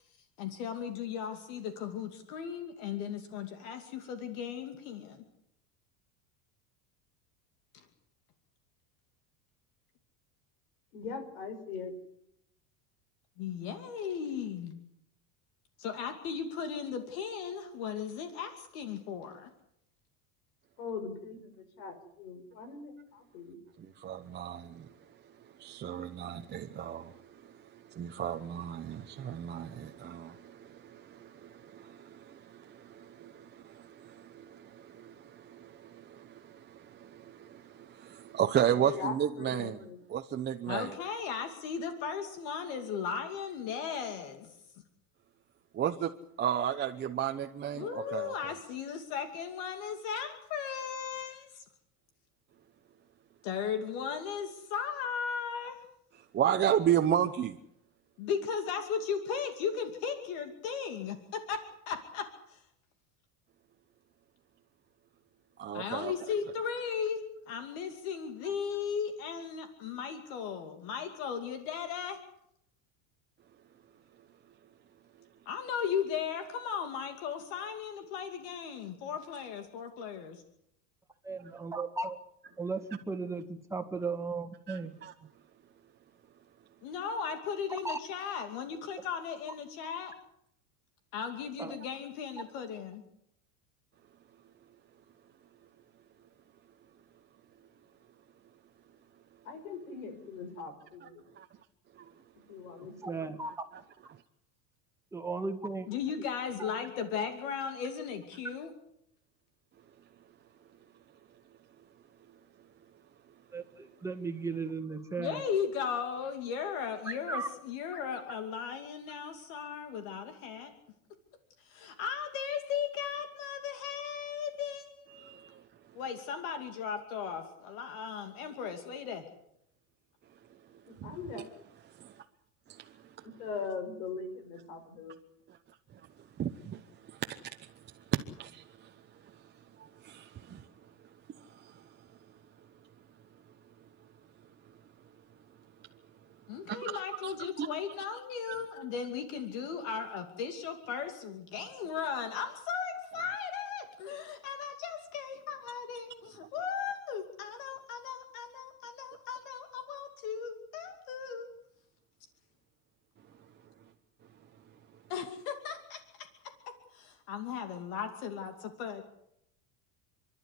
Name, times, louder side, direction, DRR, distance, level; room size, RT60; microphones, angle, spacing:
voice 1, 0.4-5.2 7.7-7.9 13.4-14.7 15.8-19.5 40.7-44.5 47.7-51.6 53.4-55.8 58.2-62.6 65.7-72.2 75.5-80.4 86.8-90.1 91.1-93.0 105.9-108.7 115.2-120.7 121.6-125.4 125.9-129.2 146.5-161.5 165.1-166.3 166.7-169.0, left 7 dB, 70° left, 7 dB, 2.6 m, -37 dB
voice 2, 10.9-11.9 20.8-23.6 38.8-40.0 99.5-101.3 102.5-103.3 130.9-131.5 133.4-135.2, left 5 dB, 90° left, 9 dB, 6.0 m, -41 dB
voice 3, 23.8-24.9 25.6-27.2 27.6-39.8 40.1-40.9 45.7-46.1 46.4-48.3 56.3-57.6 65.6-66.1 84.7-85.1 101.0-101.1 101.4-101.5 103.4-103.5 125.1-125.6 131.0-131.2 132.0-132.1 132.7-132.9 136.4-136.8 137.1-137.4 138.1-138.9 139.8-140.6 141.4-141.8 146.7-146.8 147.2-147.3 147.6-147.7 148.5-148.6, right 10 dB, 25° right, 4 dB, 0.9 m, -34 dB
voice 4, 81.2-82.2 82.6-85.0 87.7-88.0 91.6-91.8 102.8-103.5 105.1-105.9 106.6-106.7 113.5-115.4 117.3-117.5, right 4 dB, 5° right, 5 dB, 2.0 m, -36 dB
30.0 x 12.0 x 9.8 m, 0.77 s
supercardioid pair, 140°, 40 cm